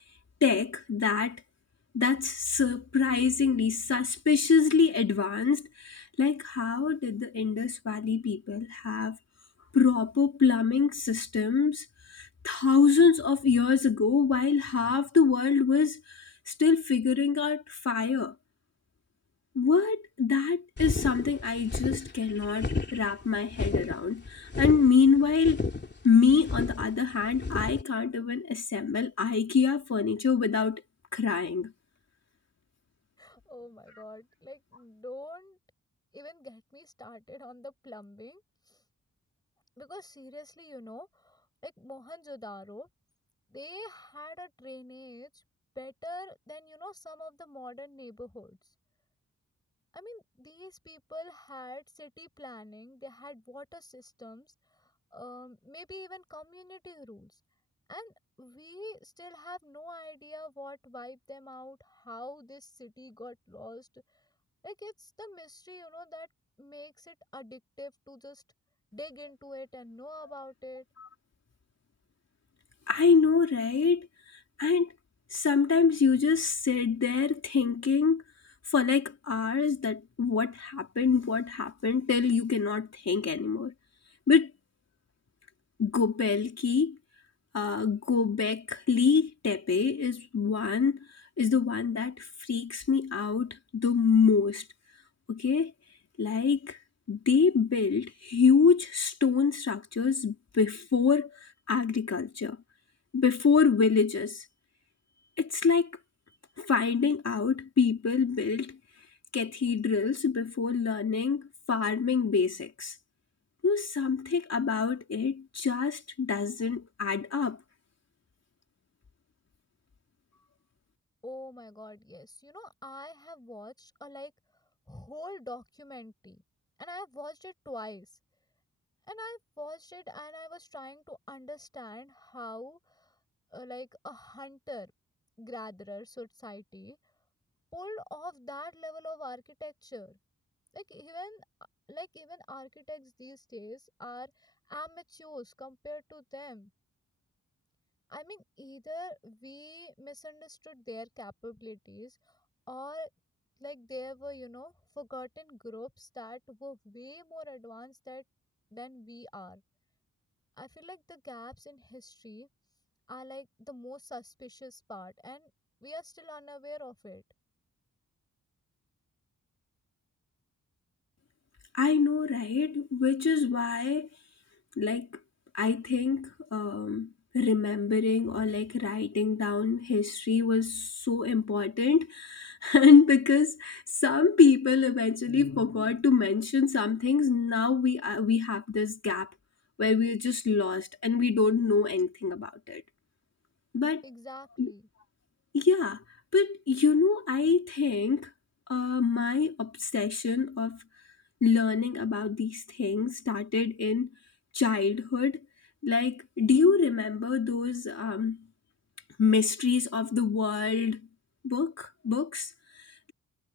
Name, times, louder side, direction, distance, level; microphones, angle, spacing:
voice 1, 0.4-1.4 1.9-9.2 9.7-18.3 19.5-25.6 26.0-30.8 31.1-31.7 71.0-71.1 72.9-74.9 75.3-78.2 78.7-83.7 84.3-84.5 85.8-87.0 87.5-94.7 95.3-95.7 96.2-96.8 97.1-102.6 103.1-104.5 105.4-105.9 106.6-108.8 109.3-113.0 113.6-117.6 171.7-174.1 174.8-175.1 175.5-177.1 177.3-189.3 189.8-192.8 193.7-194.0 194.6-194.7 195.5-196.0 196.3-198.3 198.7-200.8 201.4-204.1 204.5-205.4 205.8-208.4 209.2-211.0 211.4-213.1, left 5 dB, 55° left, 3.1 m, -26 dB
sound 1, 20.8-27.8, left 3 dB, 35° left, 3.0 m, -32 dB
voice 2, 33.2-35.6 36.1-38.4 38.7-38.8 39.8-42.9 43.5-45.4 45.8-48.6 49.9-54.5 54.8-57.3 57.9-63.9 64.6-66.3 66.6-68.4 68.9-70.9 121.2-124.3 124.9-126.4 126.8-128.1 129.1-133.1 133.5-134.9 135.4-137.0 137.7-140.2 140.7-141.4 141.9-146.7 148.1-152.2 152.7-153.1 153.6-158.2 158.7-159.6 160.6-162.5 163.1-165.5 165.8-167.2 194.0-194.9, left 1 dB, 10° left, 7.1 m, -45 dB
wide cardioid pair, 90°, 32 cm